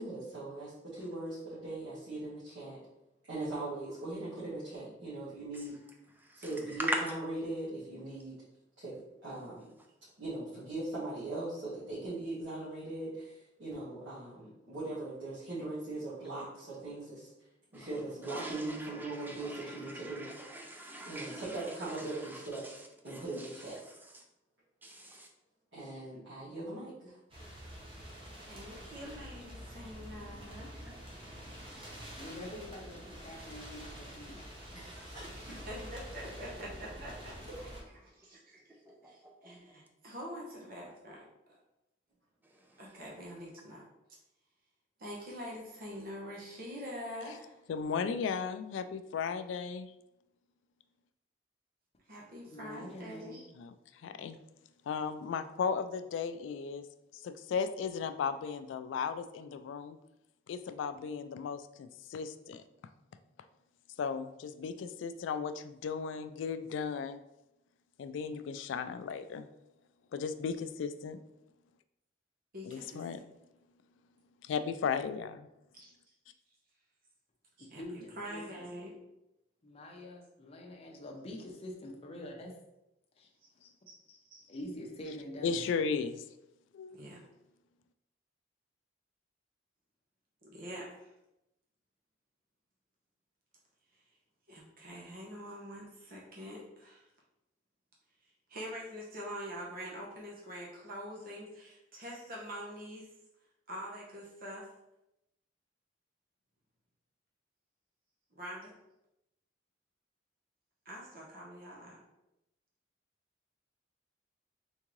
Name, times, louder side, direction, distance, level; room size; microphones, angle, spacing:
voice 1, 0.0-2.8 3.3-5.7 6.3-8.3 8.8-9.7 10.2-17.3 17.7-20.3 21.0-22.6 23.0-23.8 25.7-27.2 34.7-35.6, right 2 dB, 80° right, 1.5 m, -40 dB
voice 2, 6.2-6.5 6.9-7.0 17.7-22.8 23.1-23.7 24.8-25.3 30.8-31.0 38.9-39.6, right 1 dB, 10° right, 0.6 m, -42 dB
sound 1, 27.3-37.8, equal, 30° right, 1.0 m, -47 dB
voice 3, 28.5-30.7 35.6-37.3 39.0-41.6 42.8-43.8 45.0-47.6 52.1-53.4 72.5-73.0 75.7-75.9 77.6-78.9 83.9-84.0 84.3-84.4 86.9-87.2 90.4-91.1 94.5-97.0 98.5-103.1 103.7-104.7 108.3-108.7 110.8-112.0, equal, 55° right, 0.9 m, -45 dB
voice 4, 32.2-34.4 52.5-53.4 77.6-78.4 79.6-82.6 83.2-83.3 83.6-83.7 84.1-84.2 84.5-85.7, left 1 dB, 35° left, 0.6 m, -46 dB
voice 5, 47.7-49.9 53.6-53.7 54.0-54.4 54.9-56.9 57.1-60.0 60.5-62.6 64.0-67.2 68.0-69.5 70.1-71.2 72.6-73.2 74.4-75.5 85.4-86.2 86.7-87.0, left 6 dB, 80° left, 0.3 m, -35 dB
3.6 x 3.6 x 3.1 m
head